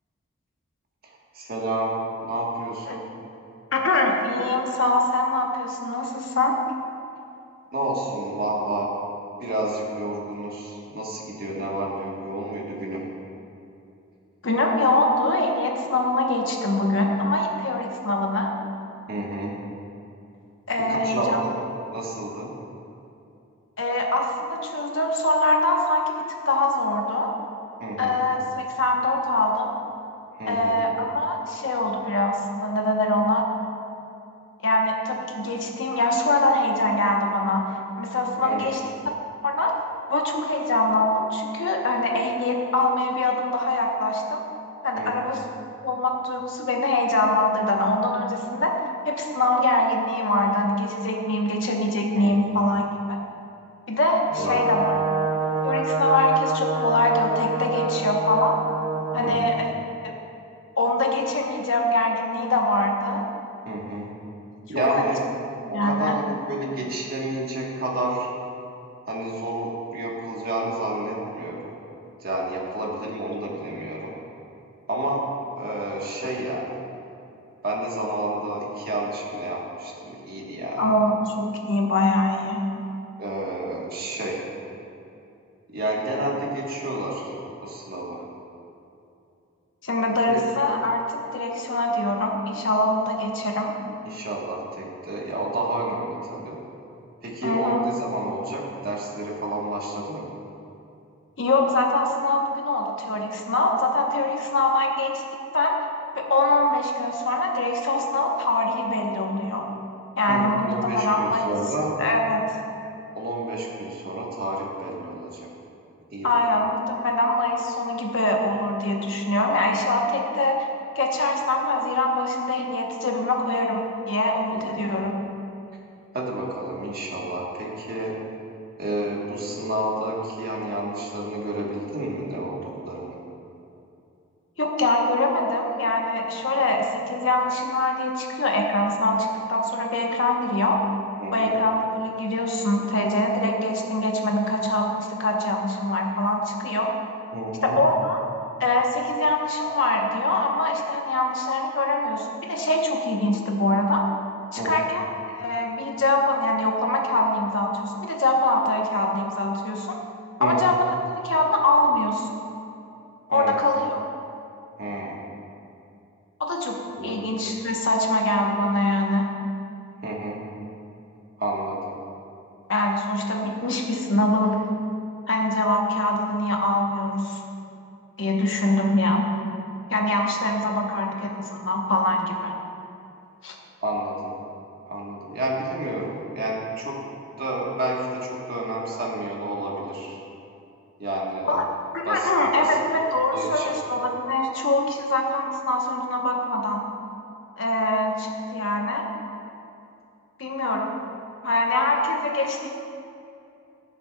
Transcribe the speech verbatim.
Selam, ne yapıyorsun? İyiyim, sağ ol. Sen ne yapıyorsun? Nasılsın? Ne olsun valla, birazcık yorgunuz. Nasıl gidiyor, ne var ne yok, yoğun muydu günün? Günüm yoğundu. Ehliyet sınavına geçtim bugün ama teorik sınavına. Hı hı. Ee, E, kaç aldın? heyecan. Nasıldı? Ee, aslında çözdüğüm sorulardan sanki bir tık daha zordu. Hı hı. Ee, seksen dört aldım. Hı hı. Ee, ama şey oldu biraz. Ne denir ona? Yani tabii ki geçtiğim, ya şuradan heyecan geldi bana. Mesela sınavı Hı geçtikten sonra böyle çok heyecanlandım. Çünkü hani ehliyet almaya bir adım daha yaklaştım. Hani hı. araba sürücüsü olmak duygusu beni heyecanlandırdı. Hani ondan öncesinde hep sınav gerginliği vardı. Hani geçecek miyim, geçemeyecek miyim falan gibi. Bir de şey de var. Teorik sınavı herkes çok kolay diyor, tekte geçiyor falan. Hı Hani hı. e, onda geçemeyeceğim gerginliği de vardı. Hı hı. Çok hani Yani o yani. kadar hani böyle geçilemeyecek kadar hani zor yapılacağını zannetmiyorum. Yani yapılabilir mi onu da bilemiyorum. Ama e, şey yani ben de zamanında iki yanlış mı ne yapmıştım? İyiydi yani. Aa, çok iyi, bayağı iyi. Ee, şey yani genelde geçiyorlar o sınavı. Şimdi Ve darısı artık direksiyona diyorum. İnşallah onu da geçerim. inşallah tekte. Ya o daha önemli tabii. Hı Peki o hı. ne zaman olacak? Dersleri falan başladı mı? Yok, zaten sınav bugün oldu, teorik sınav. Zaten teorik sınavdan geçtikten bir on on beş gün sonra direksiyon sınavı tarihi belli oluyor. Yani Hmm, bunda da on beş hala gün Mayıs. sonra Evet. on on beş gün sonra tarih belli olacak. İyi Aynen, bakalım. muhtemelen Mayıs sonu gibi olur diye düşünüyorum. Yani inşallah tek de geçersem Haziran başında ehliyeti cebime koyarım diye umut ediyorum. Hadi bakalım inşallah. Peki e, bu sınavdaki hani yanlışlarını görebildin mi ne olduklarını? Yok ya, göremedim. Yani şöyle sekiz yanlışın var diye çıkıyor ekranda. Sınav çıktıktan sonra bir ekran giriyor. Hı O hı. ekranda böyle giriyorsun T C'ne, direkt geçtin geçmedin, kaç aldın, işte kaç yanlışın var falan çıkıyor. Hı İşte hı. orada e, sekiz yanlışım var diyor ama işte hani yanlışlarını göremiyorsun. Bir de şey çok ilginçti bu arada. Hı. Çıkarken e, bir cevap an- yani yoklama kağıdını imzalatıyorsun. Bir de cevap anahtarı kağıdını imzalatıyorsun. Ama Hı. cevap anahtarı kağıdını almıyorsun. Orada Hı. kalıyor. Hı. O da çok ilginç ve saçma geldi bana yani. Hı hı. Anladım. Yani sonuçta bitmiş bir sınavın hani cevap kağıdını niye almıyoruz diye düşündüm bir an. Yani yanlışlarımıza bakardık en azından falan gibi. Anladım. Anladım. Yani bilemiyorum. Yani çok da belki de çok da önemsenmiyor da olabilir. Yani basit bir Evet, evet, doğru sınav için. söylüyorsun, olabilir. Çoğu kişi zaten sınav sonucuna bakmadan eee, çıktı yani. Bilmiyorum. Yani herkese geçti.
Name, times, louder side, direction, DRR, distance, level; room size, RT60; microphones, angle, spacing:
voice 1, 1.0-2.0 2.2-3.0 7.7-8.9 9.4-13.1 19.1-19.6 20.8-21.5 21.9-22.5 27.8-28.2 30.4-30.8 38.4-38.7 44.9-45.1 52.2-52.3 54.4-54.7 59.2-59.5 63.6-64.1 64.7-65.2 65.7-68.3 69.1-71.7 72.2-74.1 74.9-75.2 75.6-76.8 77.6-81.2 83.2-84.5 85.7-87.3 87.6-88.2 90.3-90.4 94.0-96.6 97.2-100.3 110.3-111.9 113.1-115.5 116.1-116.3 124.5-124.9 126.1-128.2 128.8-133.2 141.2-141.6 147.3-147.8 154.6-154.7 160.4-160.6 163.3-163.6 164.8-165.2 167.0-167.2 170.0-170.4 171.4-171.8 183.8-184.3 184.9-187.0 187.4-190.2 191.0-191.5 192.0-192.6 193.3-193.8, right 1 dB, 50° right, -2 dB, 1.3 m, -30 dB
voice 2, 3.7-6.6 14.4-18.5 20.7-21.4 23.8-26.1 26.4-27.3 28.0-29.7 30.5-33.5 34.6-37.7 38.0-39.1 39.4-39.7 40.1-44.4 44.8-45.4 45.8-48.7 49.1-53.2 53.9-55.0 55.6-58.6 59.1-59.7 60.0-60.1 60.8-63.2 64.9-65.1 65.7-66.2 80.8-82.6 89.8-93.8 97.4-97.8 101.4-105.2 105.5-105.8 106.1-109.7 110.2-111.5 112.0-112.5 116.2-120.6 120.9-125.1 134.6-140.8 141.3-146.9 147.6-148.2 148.6-154.1 154.5-155.0 155.3-160.0 160.4-161.0 161.2-162.3 163.3-164.0 166.4-169.3 172.7-174.6 175.3-177.4 178.2-179.3 179.9-182.5 183.4-183.6 191.5-191.7 191.9-196.8 197.6-199.1 200.4-200.9 201.4-202.7, left 2 dB, 70° left, 1 dB, 1.0 m, -23 dB
Brass instrument, 54.3-59.5, right 4 dB, 75° right, 1.6 m, -27 dB
15.5 x 7.1 x 2.3 m, 2.7 s
head